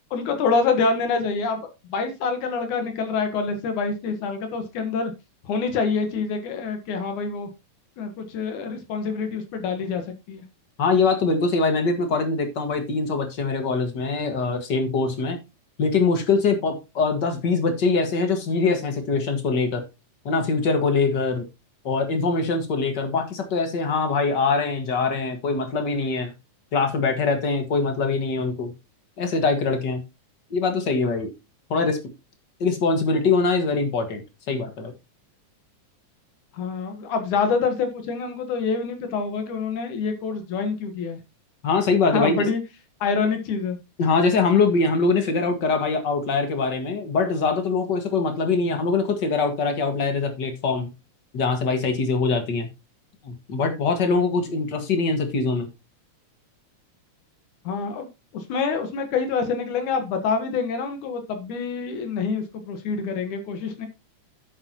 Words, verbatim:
उनको थोड़ा सा ध्यान देना चाहिए। अब बाईस साल का लड़का निकल रहा है कॉलेज से, बाईस तेईस साल का, तो उसके अंदर होनी चाहिए चीज़ें कि हाँ भाई वो कुछ रिस्पॉन्सिबिलिटी उस पर डाली जा सकती है। हाँ ये बात तो बिल्कुल सही भाई, मैं भी अपने कॉलेज में देखता हूँ भाई, तीन सौ बच्चे मेरे कॉलेज में सेम कोर्स में, लेकिन मुश्किल से दस बीस बच्चे ही ऐसे हैं जो सीरियस हैं सिचुएशंस को लेकर, है ना, फ्यूचर को लेकर और इन्फॉर्मेशन को लेकर। बाकी सब तो ऐसे हैं हाँ भाई आ रहे हैं जा रहे हैं, कोई मतलब ही नहीं है, क्लास में बैठे रहते हैं, कोई मतलब ही नहीं है उनको, ऐसे टाइप के लड़के हैं। ये बात तो सही है भाई, थोड़ा रिस्पॉन्सिबिलिटी होना इज़ वेरी इंपॉर्टेंट, सही बात है भाई। हाँ अब ज़्यादातर से पूछेंगे हमको तो ये भी नहीं पता होगा कि उन्होंने ये कोर्स ज्वाइन क्यों किया है। हाँ सही बात है भाई, बड़ी आयरॉनिक चीज़ है। हाँ जैसे हम लोग भी हैं, हम लोगों ने फिगर आउट करा भाई आउटलायर के बारे में, बट ज़्यादातर लोगों को इससे कोई मतलब ही नहीं है। हम लोगों ने खुद फिगर आउट करा कि आउटलायर इज अ प्लेटफॉर्म जहाँ से भाई सही चीज़ें हो जाती हैं, बट बहुत सारे लोगों को कुछ इंटरेस्ट ही नहीं है इन सब चीज़ों में। हाँ उसमें उसमें कई तो ऐसे निकलेंगे, आप बता भी देंगे ना उनको, वो तब भी नहीं उसको प्रोसीड करेंगे, कोशिश नहीं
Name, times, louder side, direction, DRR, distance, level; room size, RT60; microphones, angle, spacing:
voice 1, 0.1-1.6 1.9-5.1 5.4-7.5 8.0-10.0 10.3-10.4 36.5-41.2 42.1-42.6 43.0-43.8 57.6-58.1 58.3-63.9, left 5 dB, 80° left, 6 dB, 2.8 m, -26 dB
voice 2, 10.8-15.4 15.8-19.8 20.3-21.4 21.8-26.3 26.7-28.7 29.2-30.0 30.5-31.3 31.7-32.0 32.6-34.9 41.6-42.4 44.0-50.9 51.3-52.7 53.2-55.7, left 4 dB, 40° left, 6 dB, 2.0 m, -23 dB
10.5 x 8.1 x 2.9 m, 0.25 s
omnidirectional pair, 3.4 m